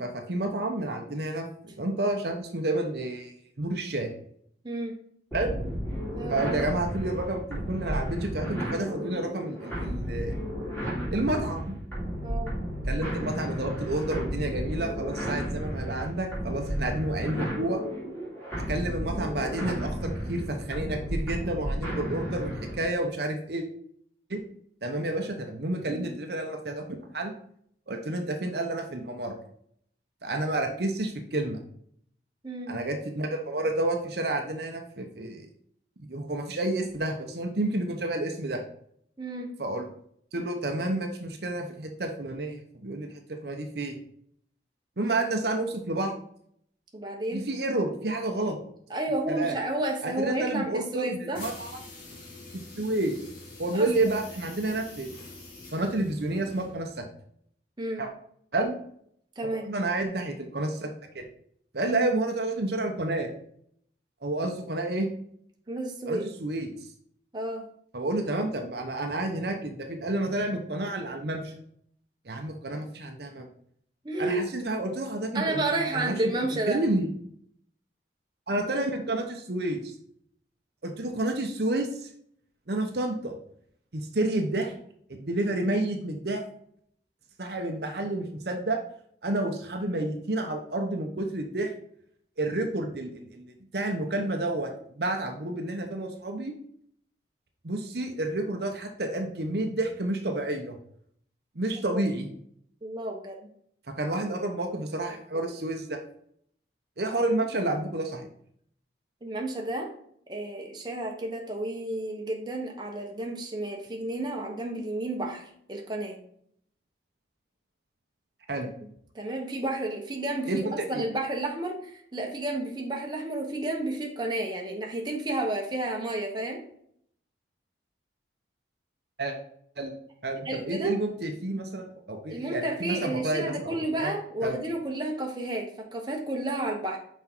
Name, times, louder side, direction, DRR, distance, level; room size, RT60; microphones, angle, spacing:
voice 1, 0.0-4.1 5.3-5.6 6.2-10.3 11.1-11.7 12.9-17.8 18.7-23.6 24.3-24.4 24.8-26.8 27.1-27.3 27.9-29.3 30.2-31.6 32.7-35.5 36.1-38.6 39.6-39.8 40.3-43.1 43.4-44.0 45.0-46.1 47.3-48.6 49.3-49.6 50.0-51.0 51.4-51.8 52.5-53.2 53.6-55.1 55.7-57.1 58.0-58.1 58.5-58.8 59.7-60.9 61.1-61.2 61.7-63.3 64.2-65.1 66.1-66.7 67.9-71.5 72.3-73.5 74.2-75.6 75.9-76.3 76.7-77.1 78.5-79.9 80.8-82.1 82.7-83.3 83.9-84.7 85.1-86.4 87.4-88.8 89.2-91.7 92.4-94.7 95.0-96.5 97.6-100.8 101.6-102.3 104.0-106.0 107.0-108.3 118.5-118.7 120.5-120.6 129.2-129.4 129.8-129.9 130.2-134.1 134.4-134.6, right 2 dB, 60° right, 4 dB, 0.9 m, -30 dB
sound 1, 5.3-22.9, equal, 10° left, 3.0 m, -33 dB
voice 2, 12.2-12.5 25.9-26.1 32.4-32.7 39.2-39.5 45.0-45.2 46.9-47.4 48.9-51.5 53.7-53.9 57.8-58.0 59.4-59.6 61.9-62.2 65.7-66.2 67.3-67.6 74.0-74.4 75.3-76.8 101.9-102.0 102.8-103.5 109.2-109.9 110.3-116.2 119.1-126.6 130.4-130.9 132.3-137.0, right 2 dB, 25° right, 0 dB, 1.1 m, -31 dB
Bus-doors-sound-effect, 51.3-57.0, left 2 dB, 50° left, 2.1 m, -46 dB
6.0 x 4.6 x 4.5 m, 0.66 s
head